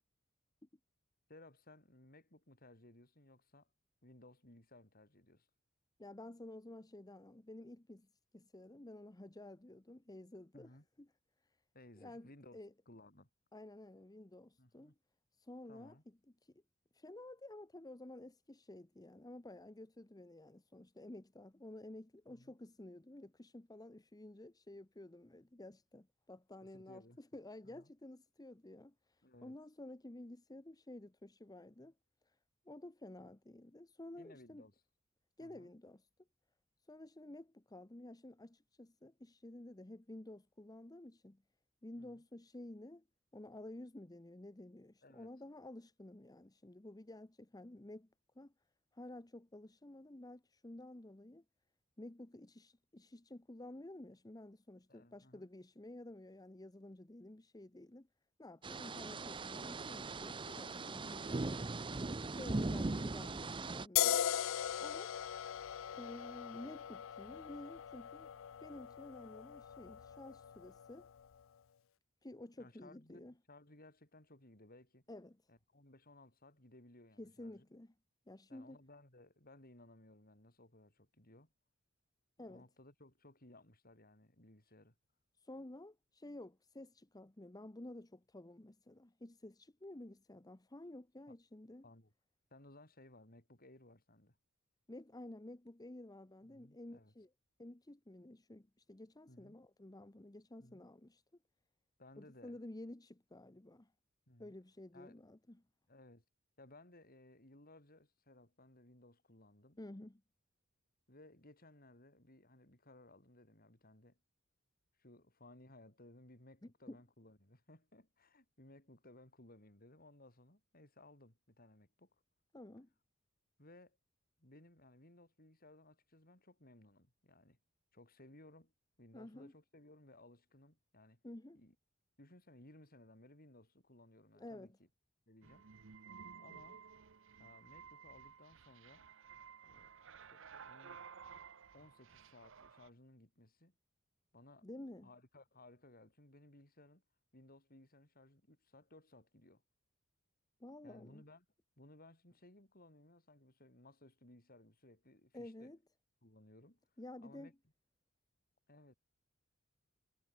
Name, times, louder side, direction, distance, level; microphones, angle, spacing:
voice 1, 1.3-3.7 4.0-5.5 10.5-10.9 11.7-12.6 12.9-13.3 14.6-14.9 15.7-16.0 22.3-22.5 26.7-27.2 27.6-27.9 29.2-29.6 34.1-34.7 35.4-35.7 42.0-42.2 45.0-45.3 54.9-55.5 62.5-62.8 72.6-75.0 75.5-77.6 78.5-81.5 82.4-85.0 91.3-91.4 91.8-92.1 92.5-94.4 96.4-97.1 99.3-99.5 100.6-100.9 102.0-102.6 104.3-104.5 104.9-105.2 105.9-106.2 106.6-109.8 111.1-114.2 115.0-122.2 123.6-124.0 124.4-127.6 127.9-128.7 129.0-131.2 131.5-131.7 132.2-134.7 135.3-136.1 136.4-136.8 137.4-139.1 139.6-139.9 140.3-141.0 141.7-143.8 144.3-144.7 145.0-147.0 147.3-149.6 150.8-151.5 151.8-155.7 156.2-156.8 157.2-157.5 158.7-159.0, left 1 dB, 45° left, 8.0 m, -61 dB
voice 2, 6.0-8.1 8.3-11.1 11.4-11.6 12.0-12.7 13.5-14.9 15.4-16.0 16.4-16.6 16.9-31.9 32.2-32.4 32.6-34.6 35.4-36.1 36.9-41.4 41.8-43.0 43.3-48.1 48.3-48.5 48.9-51.4 52.0-58.1 58.4-65.1 65.9-68.3 68.6-71.1 72.2-73.3 75.1-75.4 77.2-77.9 78.3-78.8 82.4-82.6 85.4-91.8 94.9-97.3 97.6-101.2 102.2-103.9 104.4-105.6 109.8-110.2 116.6-117.0 122.5-122.9 129.1-129.5 131.2-131.6 134.3-134.8 144.6-145.1 150.6-151.2 155.3-155.8 157.0-157.5, left 1 dB, 20° left, 0.9 m, -52 dB
sound 1, 58.6-63.9, right 3 dB, 25° right, 0.6 m, -40 dB
sound 2, 64.0-71.3, left 10 dB, 70° left, 0.4 m, -39 dB
sound 3, 135.4-142.9, right 6 dB, 65° right, 0.8 m, -55 dB
head